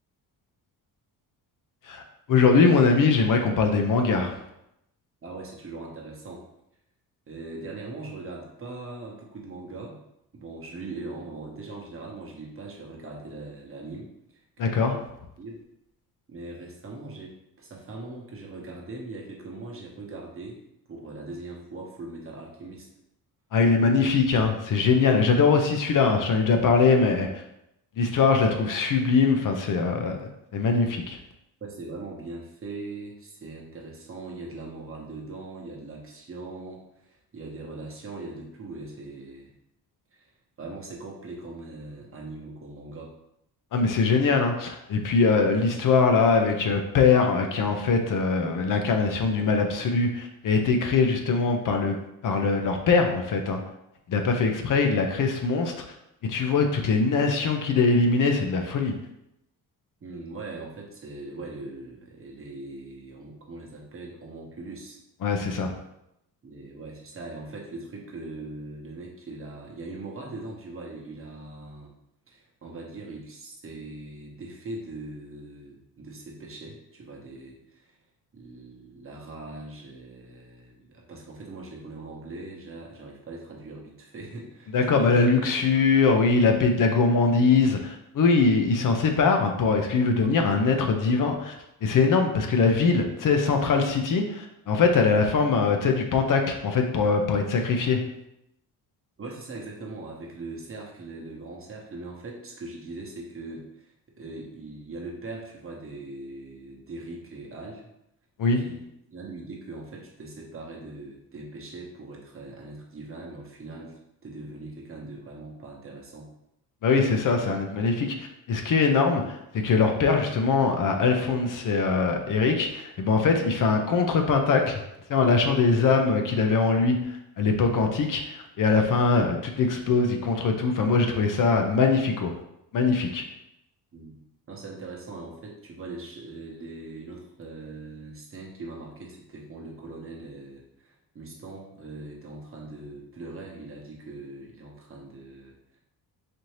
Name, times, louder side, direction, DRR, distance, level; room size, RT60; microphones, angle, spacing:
voice 1, 2.3-4.3 14.6-15.0 23.5-27.4 28.0-30.2 30.5-31.2 43.7-52.0 52.2-53.6 54.1-55.9 56.3-58.9 65.2-65.7 84.7-98.0 108.4-108.6 116.8-124.8 125.1-132.3 132.7-133.2, left 4 dB, 55° left, 4 dB, 0.6 m, -22 dB
voice 2, 5.2-6.4 7.3-10.0 10.3-15.0 15.4-15.6 16.3-20.6 20.9-22.9 31.6-39.5 40.1-40.3 40.6-43.1 60.0-65.0 66.4-71.9 72.3-78.0 78.3-85.3 90.2-90.3 99.2-107.9 108.6-108.8 109.1-113.9 114.2-116.3 133.9-134.1 134.5-145.5, right 2 dB, 35° right, -1 dB, 0.9 m, -41 dB
4.2 x 2.7 x 3.1 m, 0.82 s
cardioid pair, 115°, 39 cm